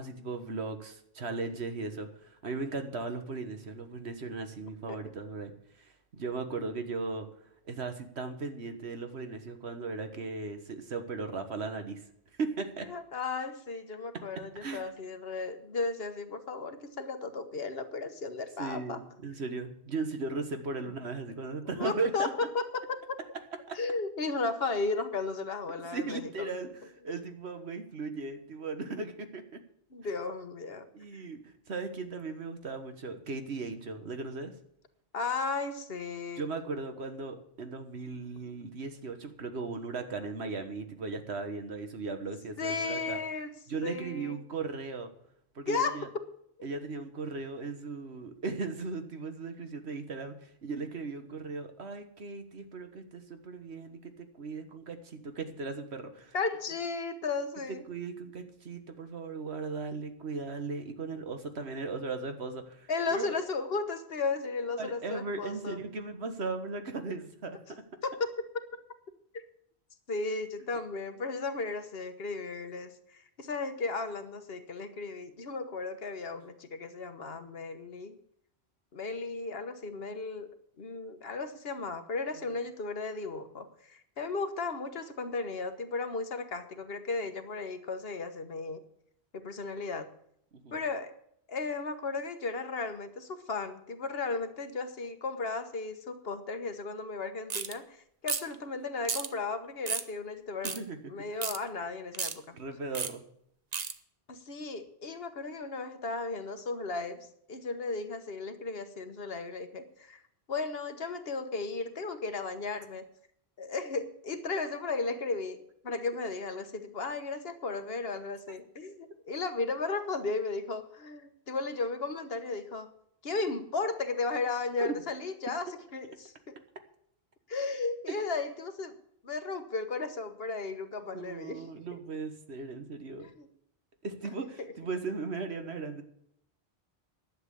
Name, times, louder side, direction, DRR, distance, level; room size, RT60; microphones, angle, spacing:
voice 1, 0.0-5.5 5.8-7.3 7.6-12.0 12.4-12.9 14.6-14.9 18.6-22.3 23.7-23.8 25.9-29.6 30.9-34.5 36.4-43.2 43.7-45.1 45.5-46.1 46.6-56.3 57.9-63.4 64.8-67.6 82.3-82.5 90.6-90.8 100.8-101.0 102.5-103.2 124.8-125.0 128.1-128.2 131.1-133.3 134.0-136.0, right 3 dB, 75° right, 7 dB, 1.7 m, -37 dB
voice 2, 12.9-19.0 20.8-21.0 21.8-22.3 22.5-22.8 23.7-26.5 29.9-30.9 35.1-36.4 42.6-43.6 43.8-44.3 45.7-46.2 56.3-57.8 62.9-65.8 68.0-68.3 70.1-78.2 78.9-88.8 89.3-90.1 90.7-91.1 91.5-100.8 101.1-102.6 104.3-110.2 110.5-113.1 113.6-122.9 123.2-126.6 127.5-129.0 129.2-131.6 133.2-133.5, left 3 dB, 65° left, 9 dB, 1.4 m, -35 dB
sound 1, 97.5-97.7 98.3-98.5 99.0-99.3 99.9-100.1 100.6-100.8 101.4-101.6 102.1-102.3 102.9-103.1 103.7-103.9, right 5 dB, 40° right, 0.9 m, -32 dB
11.0 x 7.6 x 8.3 m, 0.70 s
omnidirectional pair, 1.1 m